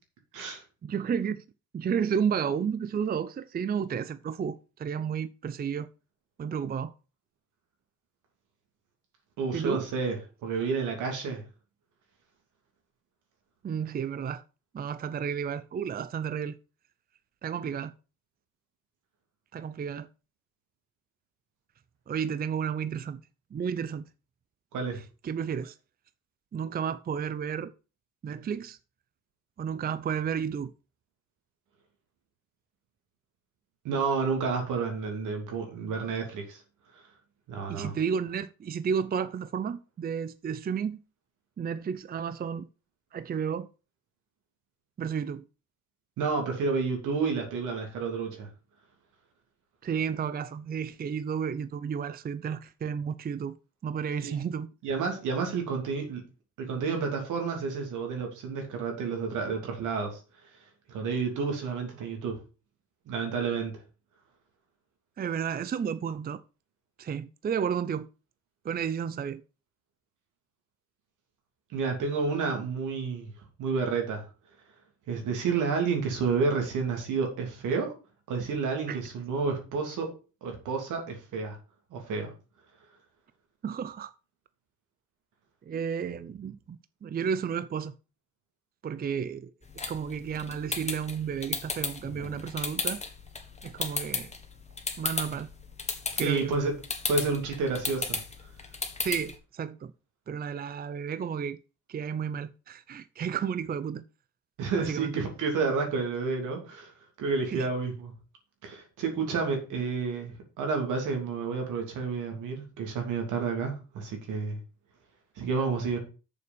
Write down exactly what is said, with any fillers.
Yo creo que, yo creo que soy un vagabundo que solo usa boxer. Sí, no me gustaría ser prófugo. Estaría muy perseguido, muy preocupado. Uh, ¿Y yo no tú? sé, porque vivir en la calle. Mm, sí, es verdad. No, está terrible igual. Uh, la dos está terrible. Está complicada. Está complicada. Oye, te tengo una muy interesante. Muy interesante. ¿Cuál es? ¿Qué prefieres? ¿Nunca más poder ver Netflix o nunca más poder ver YouTube? No, nunca más por ver, ver Netflix. No, ¿Y si te no. digo net, y si te digo todas las plataformas de, de streaming? Netflix, Amazon, H B O versus YouTube. No, prefiero ver YouTube y las películas me dejaron trucha. Sí, en todo caso. Es que YouTube, YouTube yo igual soy de los que ven mucho YouTube. No podría vivir sin Y, YouTube. y además, y además el contenido, el contenido de plataformas es eso, vos tenés la opción de descargarte los de, otra- de otros lados. El contenido de YouTube solamente está en YouTube, lamentablemente. Es verdad, eso es un buen punto. Sí, estoy de acuerdo contigo. Fue una decisión sabia. Mira, tengo una muy, muy berreta. Es decirle a alguien que su bebé recién nacido es feo, o decirle a alguien que su nuevo esposo o esposa es fea o feo. Eh, yo creo que es su nueva esposa. Porque es como que queda mal decirle a un bebé que está feo. En cambio, a una persona adulta es como que más normal, creo Sí, yo. puede ser, puede ser un chiste gracioso. Sí, exacto. Pero la de la bebé como que, que hay muy mal. Que hay como un hijo de puta, Sí, que, básicamente. que se agarras con el bebé, ¿no? Creo que elegirá lo mismo. Che, escúchame, eh, ahora me parece que me voy a aprovechar y voy a dormir, que ya es medio tarde acá, así que, así que vamos a ir.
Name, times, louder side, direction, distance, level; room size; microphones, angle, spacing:
voice 1, 0.8-1.4 1.7-5.9 6.4-6.9 9.5-9.9 13.6-14.4 14.7-16.5 17.4-17.9 19.5-20.1 22.1-23.2 23.5-24.0 25.2-25.8 26.5-27.7 28.2-28.8 29.6-30.7 37.7-41.0 41.6-42.7 43.1-43.7 45.0-45.5 49.8-53.5 53.8-54.7 65.2-66.4 67.0-68.1 68.6-69.4 78.9-79.0 83.6-84.1 85.7-87.9 88.8-89.5 89.9-93.0 93.6-94.3 95.0-95.5 96.2-96.5 99.0-99.9 100.3-101.6 101.9-104.0 104.8-105.2 107.5-107.7, right 7 dB, 30° right, 0.5 m, -32 dB
voice 2, 9.4-11.4 24.7-25.0 33.8-36.6 36.9-37.0 37.5-37.9 46.2-48.5 54.2-54.4 54.8-56.2 56.6-60.2 60.9-62.4 63.1-63.8 71.7-73.3 73.6-74.2 75.1-77.9 78.3-80.1 80.4-81.6 81.9-82.3 96.2-96.7 97.1-98.2 104.6-106.9 107.2-108.1 108.6-114.6 115.4-116.0, right 4 dB, 85° right, 3.1 m, -30 dB
sound 1, 89.6-99.4, left 4 dB, 20° left, 1.7 m, -35 dB
6.8 x 5.1 x 6.8 m
cardioid pair, 90°, 30 cm